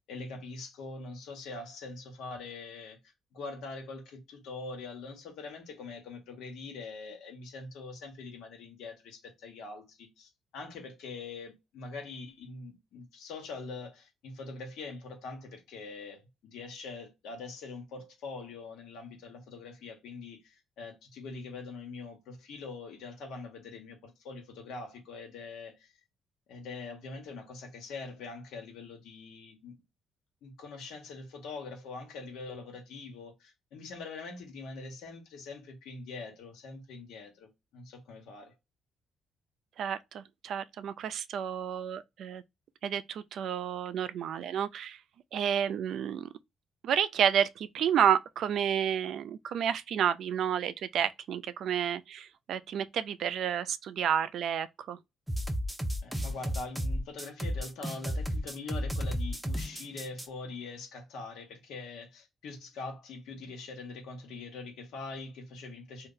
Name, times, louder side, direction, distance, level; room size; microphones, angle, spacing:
voice 1, 0.1-3.0 3.3-25.9 26.5-29.8 30.4-38.5 56.0-66.1, left 3 dB, 80° left, 1.0 m, -43 dB
voice 2, 39.8-42.4 42.8-45.0 45.3-46.3 46.8-55.0, right 8 dB, 70° right, 0.3 m, -30 dB
sound 1, 55.3-60.3, equal, 5° right, 0.6 m, -33 dB
2.7 x 2.0 x 3.7 m
supercardioid pair, 75°, 0 cm